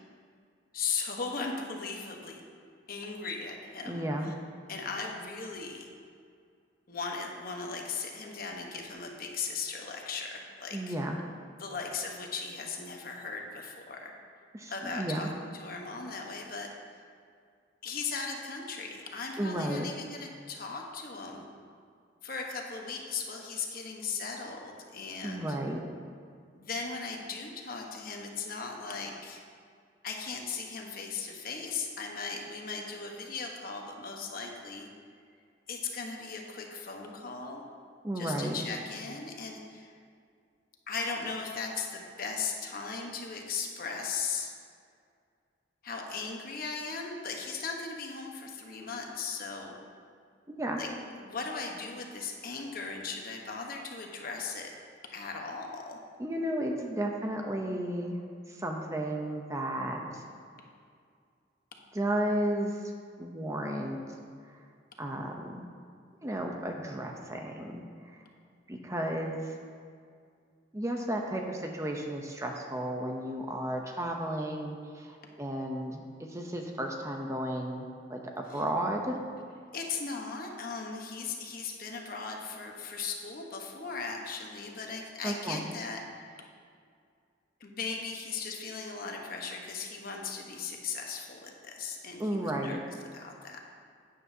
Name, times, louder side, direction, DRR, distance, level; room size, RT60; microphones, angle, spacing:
voice 1, 0.7-2.4 2.9-4.3 4.7-5.9 6.9-11.0 11.6-14.1 14.7-16.7 17.8-21.5 22.2-25.6 26.5-29.4 30.0-34.9 35.7-37.6 38.2-39.9 40.9-44.5 45.8-49.8 50.8-50.9 51.2-54.7 55.1-56.0 78.5-78.6 79.7-86.0 87.6-92.8 93.1-93.6, left 4 dB, 50° left, 1 dB, 1.1 m, -38 dB
voice 2, 3.8-4.3 10.7-11.2 14.5-15.3 19.4-19.8 25.2-25.8 38.0-38.6 50.5-50.8 56.2-58.2 58.5-60.2 61.9-62.9 63.2-64.0 65.0-65.7 66.2-67.8 68.1-68.2 68.7-69.5 70.7-79.2 85.2-85.6 92.2-92.8, right 1 dB, 15° right, 2 dB, 0.6 m, -33 dB
11.5 x 9.3 x 2.8 m, 2.2 s
head